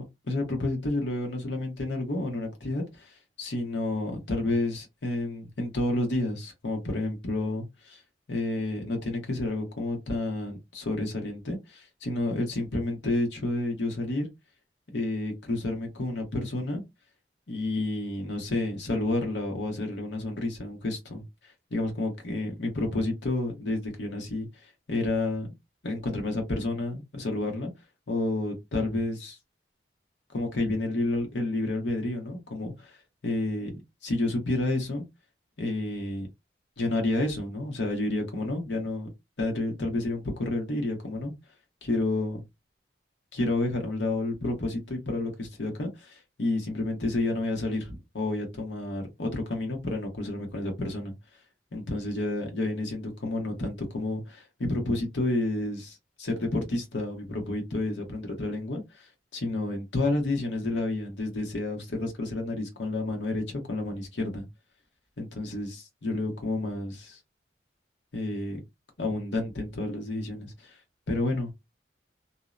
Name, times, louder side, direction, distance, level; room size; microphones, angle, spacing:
voice 1, 0.0-8.0 8.3-14.3 14.9-16.8 17.5-21.2 21.7-24.5 24.9-25.5 25.8-27.7 28.1-29.4 30.3-33.0 33.2-35.0 35.6-36.3 36.8-39.1 39.4-41.3 41.8-42.4 43.3-51.1 51.7-64.5 65.2-67.2 68.1-68.6 69.0-70.8 71.1-71.5, left 2 dB, 90° left, 1.0 m, -30 dB
2.7 x 2.1 x 2.4 m
head